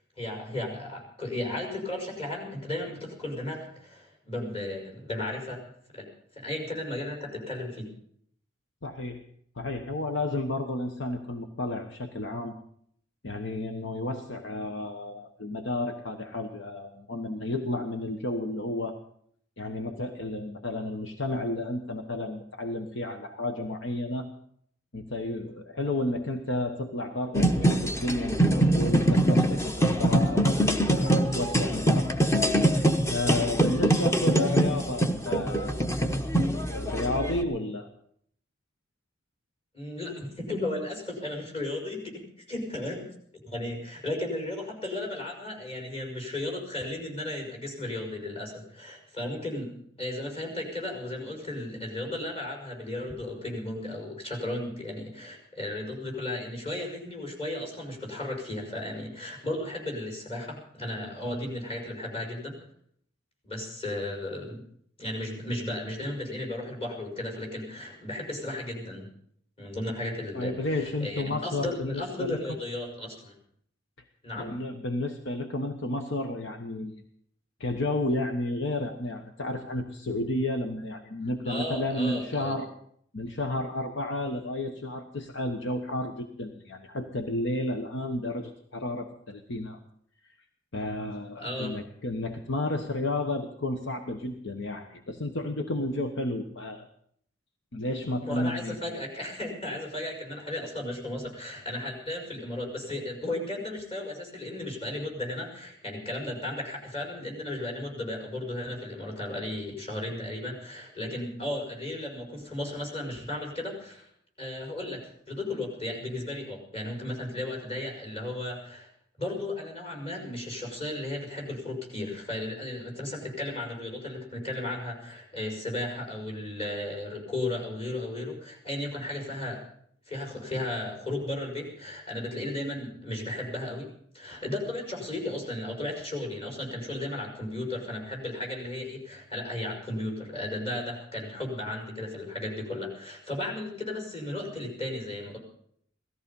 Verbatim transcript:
هي هي هي إعادة القراءة بشكل عام أنت دايما بتثقل دماغك ب... ب... بمعرفة في... في أيا كان المجال اللي أنت بتتكلم فيه. صحيح. صحيح، هو لازم برضو الإنسان يكون مطلع بشكل عام، يعني إنه يوسع آه، المدارك. هذه حاجة مهمة، إنه يطلع من الجو اللي هو يعني مثلا مثلا المجتمع اللي أنت مثلا متعلم فيه على حاجة معينة. أنت ي- حلو إنك أنت تطلع برا وتشوف الدنيا وتختلط بالثقافات وتوسع مداركك. آه، بالنسبة للرياضة، أنت رياضي ولا؟ لا هو للاسف انا مش رياضي. تمام. يعني لكن الرياضه حتى اللي انا بلعبها يعني هي مش رياضه تخليني ان انا يبقى جسمي رياضي للاسف. فممكن آه، زي ما فهمتك كده او زي ما قلت ال- الرياضه اللي انا بلعبها بلياردو او بينج بونج او شطرنج يعني. الرياضات دي كلها يعني شويه ذهني وشويه اصلا مش بتحرك فيها فيعني. برضو بحب السباحه انا اه دي من الحاجات اللي بحبها جدا. بس آه، يعني مش مش بقى مش دايما بتلاقيني بروح البحر وكده فلكن بحب السباحه جدا. من ضمن الحاجات اللي طيب ليش أنتم يعني من مصر افضل من بالنسبة افضل لكم؟ الرياضيات اصلا. نعم. بالن- بالنسبة لكم أنتم مصر يعني كجو يعني غير احنا، يعني تعرف احنا في السعودية لما يعني نبدأ اه مثلا من اه اه شهر من شهر أربعة لغاية شهر تسعة الجو حار جدا، يعني حتى بالليل الآن درجة الحرارة في الثلاثينات. اه فإنك إنك تمارس رياضة بتكون صعبة جدا يعني، بس أنتم عندكم الجو حلو، فليش ما ما انا عايز تمنعني؟ افاجئك. عايز افاجئك ان انا حاليا اصلا مش في مصر. انا حاليا في الامارات بس. وان كان ده مش سبب اساسي لان مش بقالي مده هنا. يعني الكلام ده انت عندك حق فعلا لان انا مش بقالي مده بقى برضه هنا في الامارات انا بقالي شهرين تقريبا. لكن اه ليه لما اكون في مصر مثلا مش بعمل كده. أه هقول لك لضيق الوقت يعني بالنسبه لي اه يعني ممكن مثلا تلاقي وقت ضيق اللي هو. برضو انا نوعا ما مش الشخصيه اللي هي بتحب الخروج كتير فانت مثلا بتتكلم عن الرياضات اللي انت بتتكلم عنها. آه، السباحه او ال- آه، الكوره او غيره او غيره. ايا يكن حاجه فيها فيها خ- فيها خروج بره البيت. انا بتلاقيني دايما مش بحبها قوي. ده بطبيعه شخصيتي اصلا او طبيعه شغلي انا اصلا كان شغلي دايما على الكمبيوتر فانا بحب الحاجه اللي هي ايه. لا هي على الكمبيوتر آه، ده ده ده كان حب عندي كده في الحاجات دي كلها. فبعمل كده بس من وقت للتاني زي ما قلت.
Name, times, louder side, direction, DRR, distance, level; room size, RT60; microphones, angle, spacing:
voice 1, 0.2-5.6 5.9-6.1 6.3-7.9 39.7-43.1 43.5-49.7 50.0-62.6 63.4-64.6 65.0-69.1 69.6-73.3 74.2-74.6 81.5-82.6 91.4-91.7 98.2-114.1 114.4-118.9 119.2-129.6 130.1-133.9 134.1-145.4, left 1 dB, 30° left, 1 dB, 5.3 m, -35 dB
voice 2, 8.8-9.2 9.6-12.5 13.2-19.0 19.6-24.3 24.9-30.5 31.0-32.2 33.0-35.8 36.7-37.9 70.3-72.4 74.3-77.0 77.6-82.7 83.1-89.8 90.7-96.9 97.7-98.7, left 2 dB, 70° left, 6 dB, 1.3 m, -32 dB
sound 1, 27.3-37.4, right 1 dB, 15° left, 1.0 m, -24 dB
17.5 x 14.5 x 5.5 m, 0.64 s
head